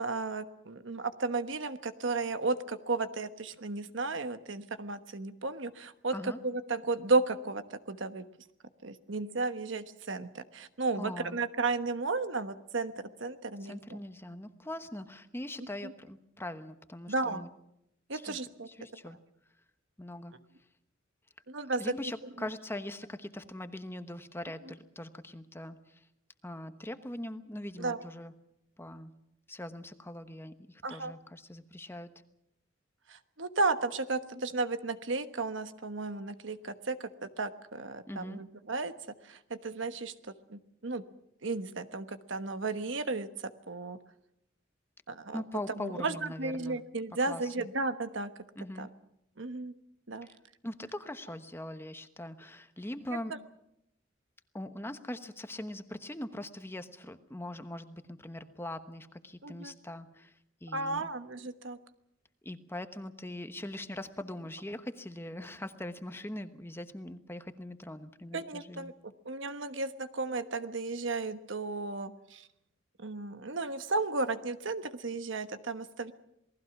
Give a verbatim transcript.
а, м, автомобилем, который от какого-то, я точно не знаю, эту информацию не помню, от Ага. какого-то года до какого-то года выпуска. То есть нельзя въезжать в центр. Ну, в окра А. на окраины можно, вот центр центр В центр нельзя. нельзя. Ну, классно. Ну, я считаю её Мгм. пр правильно, потому Да, что, ну, я чер тоже считаю, что это чересчур правильно. много. Ну да, Либо ещё, загрязнение. кажется, если какие-то автомобили не удовлетворяют толь тоже каким-то, а, требованиям, ну, видимо, Да. тоже по связанным с экологией, они их тоже, Ага. кажется, запрещают. Ну да, там же как-то должна быть наклейка у нас, по-моему, наклейка "Ц", как-то так, э, там Мгм. называется. Это значит, что, н ну, я не знаю, там как-то оно варьируется по а, Ну, по по по тому, уровням, можно наверно, заезжать, по нельзя классу. заезжать. Да-да-да, как-то Мгм. так. Мгм. Да. Ну, вот это хорошо сделали, я считаю. Я Либо тоже. у у нас, кажется, вот совсем не запретили, но просто въезд вро мож может быть, например, платный в какие-то Мгм. места. И А, даже так. и поэтому ты ещё лишний раз подумаешь, ехать или оставить машину и взять м поехать на метро, например, даже Конечно, или у у меня многие знакомые так доезжают до, м, ну, не в сам город, не в центр заезжают, а там оставля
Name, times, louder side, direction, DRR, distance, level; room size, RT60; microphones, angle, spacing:
voice 1, 0.0-8.3 8.8-14.0 15.6-15.9 17.1-17.4 18.1-18.7 21.5-21.8 27.8-28.0 30.8-31.1 33.1-37.0 37.2-38.9 39.2-40.1 40.5-41.0 41.4-43.3 43.7-44.0 45.1-45.4 45.8-48.3 48.8-48.9 49.4-49.7 50.1-50.3 59.4-59.7 60.7-61.8 68.3-68.9 69.2-72.5 73.0-76.1, right 3 dB, 65° right, 10 dB, 1.2 m, -34 dB
voice 2, 11.0-11.4 13.6-17.5 18.1-18.4 18.7-19.2 20.0-20.3 21.7-26.1 26.4-28.3 28.8-29.1 29.5-32.1 38.1-38.4 45.3-46.8 47.3-47.7 48.5-48.9 50.2-50.4 50.6-53.3 54.5-60.3 60.6-61.1 62.4-68.9, left 1 dB, 10° left, 9 dB, 1.1 m, -41 dB
28.0 x 19.0 x 6.0 m, 0.80 s
head